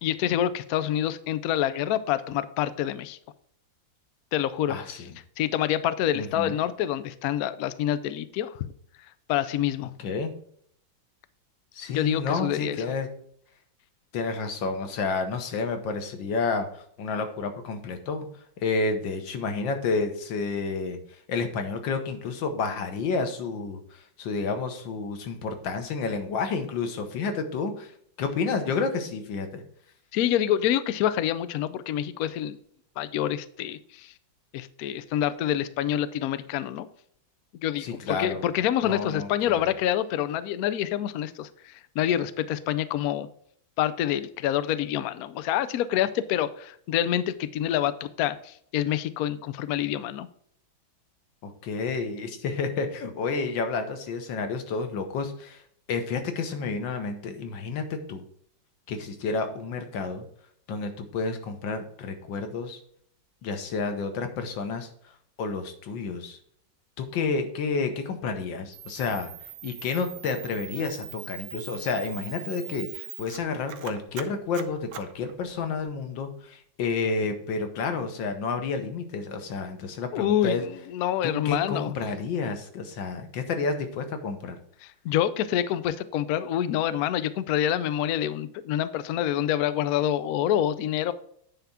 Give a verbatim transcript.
Y estoy seguro que Estados Unidos entra a la guerra para tomar parte de México. Te lo juro. Ah, sí. Sí, tomaría parte del estado del Ujú. norte donde están la- las minas de litio para sí mismo. Ok. Yo Sí, digo que no, sí, sucedería eso. tienes, tienes razón. O sea, no sé, me parecería una locura por completo. Eh, de hecho, imagínate, se- el español creo que incluso bajaría su, su digamos, su, su importancia en el lenguaje incluso. Fíjate tú, ¿qué opinas? Yo creo que sí, fíjate. Sí, yo digo, yo digo que sí bajaría mucho, ¿no? Porque México es el mayor este, este, estandarte del español latinoamericano, ¿no? Yo Sí, digo, porque, claro. porque seamos No, honestos, no, España lo habrá claro. creado, pero nadie, nadie, seamos honestos, nadie respeta a España como parte del creador del idioma, ¿no? O sea, ah, sí lo creaste, pero realmente el que tiene la batuta es México en conforme al idioma, ¿no? Ok, oye, y hablando así de escenarios todos locos, eh, fíjate que se me vino a la mente, imagínate tú que existiera un mercado donde tú puedes comprar recuerdos, ya sea de otras personas o los tuyos. ¿Tú qué, qué, qué comprarías? O sea, ¿y qué no te atreverías a tocar incluso? O sea, imagínate de que puedes agarrar cualquier recuerdo de cualquier persona del mundo, eh, pero claro, o sea, no habría límites. O sea, entonces la pregunta es... Uy, no, ¿Tú qué hermano. comprarías? O sea, ¿qué estarías dispuesto a comprar? Yo que estaría compuesto a comprar, uy, no, hermano, yo compraría la memoria de, un- de una persona de donde habrá guardado oro o dinero.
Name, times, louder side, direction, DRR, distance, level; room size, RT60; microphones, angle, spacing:
voice 1, 0.0-3.2 4.3-4.8 5.4-8.7 9.3-9.9 11.9-12.8 30.1-32.6 33.0-34.1 34.5-36.9 37.6-43.3 43.8-50.3 80.1-81.9 85.0-91.1, left 11 dB, 85° left, 14 dB, 0.8 m, -27 dB
voice 2, 4.7-5.1 6.1-6.6 10.0-10.3 11.7-13.1 14.1-18.3 18.6-27.9 28.2-29.6 37.8-38.5 38.8-39.6 51.4-55.6 55.9-58.2 58.9-60.2 60.7-62.8 63.4-64.9 65.4-66.4 67.0-69.3 69.6-80.6 81.2-84.6, left 4 dB, 70° left, 7 dB, 1.7 m, -30 dB
Camera, 68.7-75.9, right 11 dB, 70° right, 1.1 m, -42 dB
9.3 x 3.5 x 5.6 m, 0.65 s
omnidirectional pair, 2.2 m